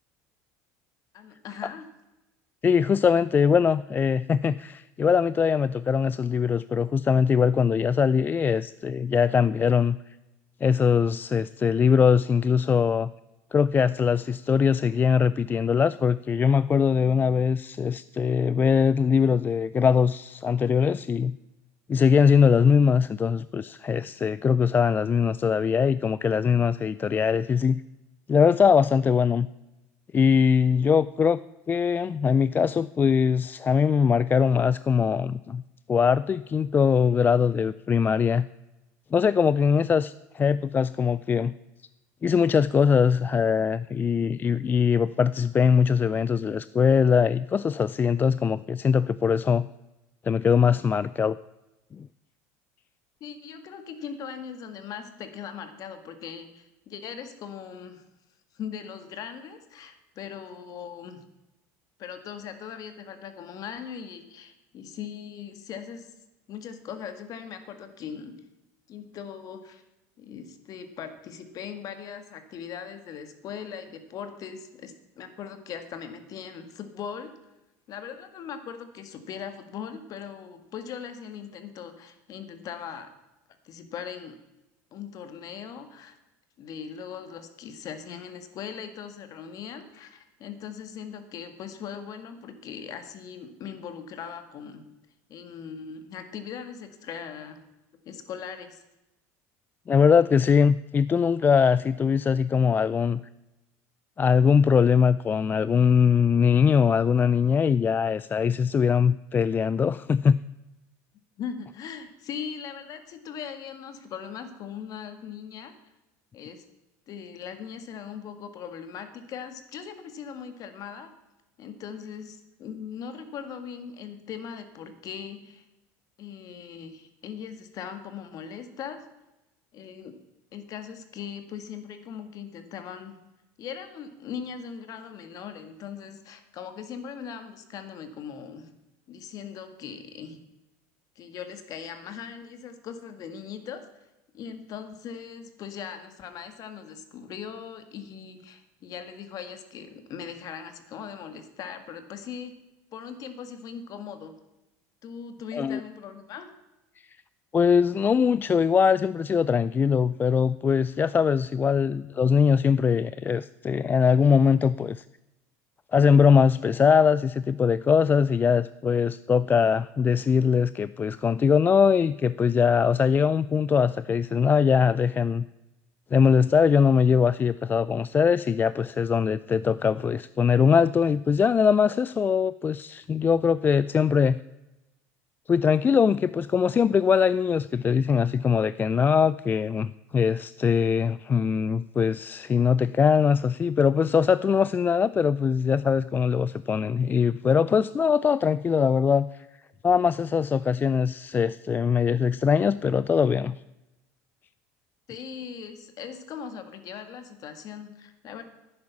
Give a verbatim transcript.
Am- Ajá. Sí, justamente, bueno, eh, igual a mí todavía me tocaron esos libros, pero justamente igual cuando ya salí, este, ya cambiaron esos, este, libros, incluso creo que hasta las historias seguían repitiéndolas, porque yo me acuerdo de una vez, este, ver libros de grados anteriores y, y seguían siendo las mismas, entonces pues, este, creo que usaban las mismas todavía y como que las mismas editoriales y sí, la verdad estaba bastante bueno. Y yo creo que en mi caso, pues a mí me marcaron más como cuarto y quinto grado de primaria. No sé, como que en esas épocas como que hice muchas cosas eh, y, y- y participé en muchos eventos de la escuela y cosas así. Entonces como que siento que por eso se me quedó más marcado. Sí, yo creo que quinto año es donde más te queda marcado, porque ya eres como de los grandes, pero, pero to- o sea, todavía te falta como un año y, y sí, sí haces muchas cosas. Yo también me acuerdo que en quinto, este, participé en varias actividades de la escuela y deportes. Es- me acuerdo que hasta me metí en fútbol. La verdad no me acuerdo que supiera fútbol, pero pues yo le hacía el intento e intentaba participar en un torneo de luego los que se hacían en la escuela y todos se reunían. Entonces siento que pues fue bueno porque así me involucraba con en actividades extraescolares. La verdad que sí. ¿Y tú nunca así tuviste así como algún algún problema con algún niño o alguna niña y ya es, ahí se estuvieran peleando? Sí, la verdad sí tuve ahí unos problemas con una niña. Este, las niñas eran un poco problemáticas. Yo siempre he sido muy calmada, entonces no recuerdo bien el tema de por qué eh, ellas estaban como molestas. Eh, el caso es que pues siempre como que intentaban, y eran niñas de un grado menor, entonces como que siempre andaban buscándome como diciendo que que yo les caía mal y esas cosas de niñitos. Y entonces, pues ya nuestra maestra nos descubrió y, y ya le dijo a ellas que me dejaran así como de molestar, pero pues sí, por un tiempo sí fue incómodo. ¿Tú tuviste Mm, algún problema? Pues no mucho, igual siempre he sido tranquilo, pero pues ya sabes, igual los niños siempre, este, en algún momento pues hacen bromas pesadas y ese tipo de cosas y ya después toca decirles que pues contigo no y que pues ya, o sea, llega un punto hasta que dices, no, ya dejen de molestar, yo no me llevo así de pesado con ustedes y ya pues es donde te toca pues poner un alto y pues ya nada más eso, pues yo creo que siempre fui tranquilo, aunque pues como siempre igual hay niños que te dicen así como de que no, que este, mm, pues si no te calmas así, pero pues o sea, tú no haces nada, pero pues ya sabes cómo luego se ponen y pero pues no, todo tranquilo la verdad. Nada más esas ocasiones este medias extrañas, pero todo bien. Sí, es, es como sobrellevar la situación. La verdad.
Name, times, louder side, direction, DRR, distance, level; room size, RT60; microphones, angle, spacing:
voice 1, 1.1-1.9 53.2-58.0 58.5-61.3 62.0-66.1 66.5-68.3 68.9-69.8 70.2-77.3 77.9-83.1 83.6-84.4 84.9-86.2 86.6-94.9 95.3-97.6 98.0-98.8 111.4-115.9 116.3-116.6 117.1-121.1 121.6-125.7 126.2-129.1 129.7-130.2 130.5-133.2 133.6-138.7 139.1-140.4 141.1-143.8 144.3-152.6 152.9-154.4 155.0-156.5 205.1-208.4, left 7 dB, 50° left, 9 dB, 1.8 m, -40 dB
voice 2, 2.6-10.0 10.6-13.1 13.5-21.4 21.9-27.8 28.3-29.5 30.1-31.4 31.7-35.6 35.9-38.5 39.1-41.5 42.2-49.6 50.2-51.4 52.0-52.1 99.9-103.2 104.2-110.4 155.5-155.8 157.5-165.0 165.9-175.5 176.1-184.4 185.5-199.5 199.8-203.6, left 6 dB, 25° left, 16 dB, 0.3 m, -22 dB
11.0 x 9.6 x 7.1 m, 0.97 s
supercardioid pair, 100°, 8 cm